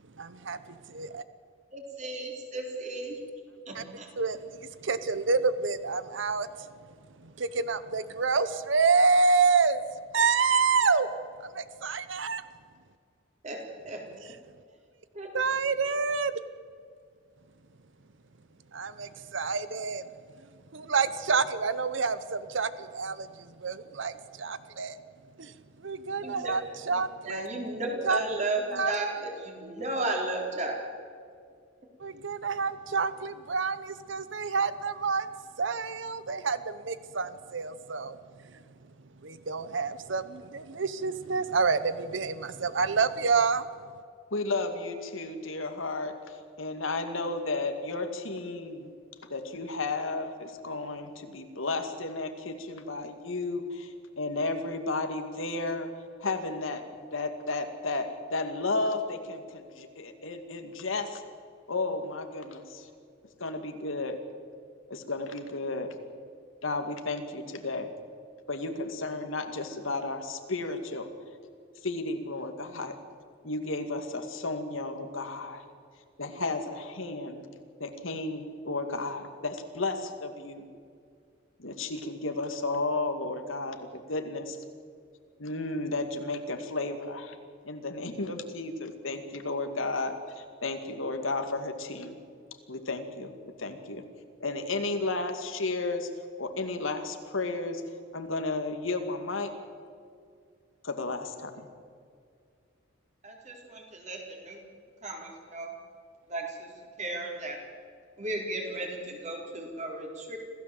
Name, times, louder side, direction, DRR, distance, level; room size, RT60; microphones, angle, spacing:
voice 1, 0.2-0.6 0.9-1.2 3.7-3.8 4.2-6.5 7.4-9.8 10.1-11.1 11.5-12.4 15.3-16.4 18.7-20.0 20.7-25.0 25.4-25.5 25.8-27.5 28.0-28.4 28.7-28.9 32.0-35.3 35.6-38.2 39.2-43.6, right 4 dB, 65° right, 14 dB, 0.7 m, -28 dB
voice 2, 1.7-3.2 3.7-4.1 13.4-14.0 15.1-15.3 26.2-26.5 26.9-30.8 103.2-104.6 105.0-105.7 106.3-106.7 107.0-107.6 108.2-110.4, right 2 dB, 35° right, 1 dB, 4.2 m, -34 dB
voice 3, 44.3-48.9 49.3-55.9 56.2-61.2 61.7-62.9 63.4-64.2 64.9-65.9 66.6-67.9 68.5-71.1 71.8-73.0 73.4-75.6 76.2-77.5 77.8-80.6 81.6-84.6 85.4-87.4 87.6-92.2 92.7-93.3 93.6-94.0 94.4-96.1 96.4-99.5 100.8-101.7, left 3 dB, 75° left, 6 dB, 2.3 m, -33 dB
26.5 x 16.0 x 7.9 m, 2.2 s
head